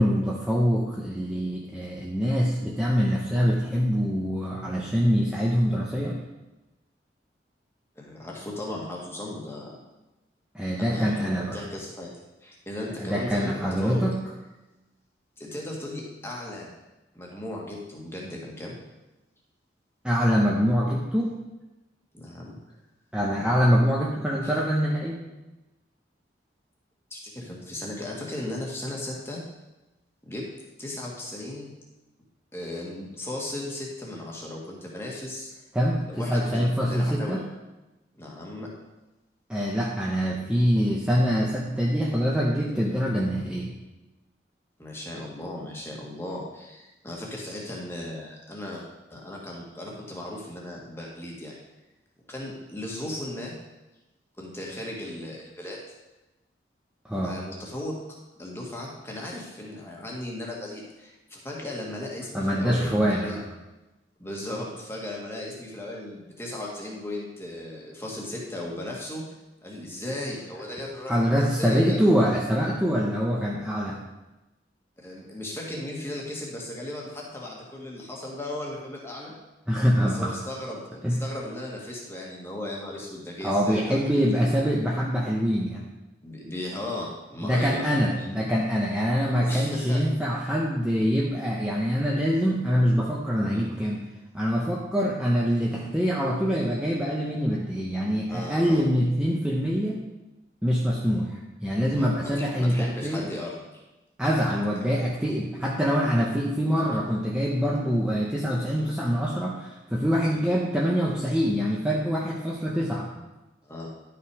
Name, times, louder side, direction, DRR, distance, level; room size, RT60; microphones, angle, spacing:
voice 1, 0.0-6.2 10.5-11.6 13.0-14.1 20.0-21.3 23.1-25.2 35.7-37.4 39.5-43.7 57.0-57.4 62.3-63.4 71.1-74.0 79.7-80.4 81.0-81.2 83.4-85.8 87.4-94.1 94.3-100.0 100.6-103.3 104.2-113.1, equal, 5° right, -4 dB, 0.9 m, -24 dB
voice 2, 8.0-9.8 10.8-12.1 12.4-14.0 15.4-16.7 17.1-18.8 22.1-22.6 24.4-24.5 27.1-29.4 30.2-31.7 32.5-35.5 36.1-37.4 38.1-38.8 44.8-48.9 49.1-51.6 52.2-53.5 54.4-55.8 57.2-58.0 58.4-63.4 64.2-69.3 69.6-72.0 75.0-79.3 80.0-84.1 86.2-88.4 89.4-90.1 93.5-93.7 98.3-98.9 102.0-103.8 110.3-110.4 113.6-113.9, left 1 dB, 15° left, -3 dB, 1.8 m, -36 dB
11.5 x 5.9 x 4.8 m, 1.0 s
head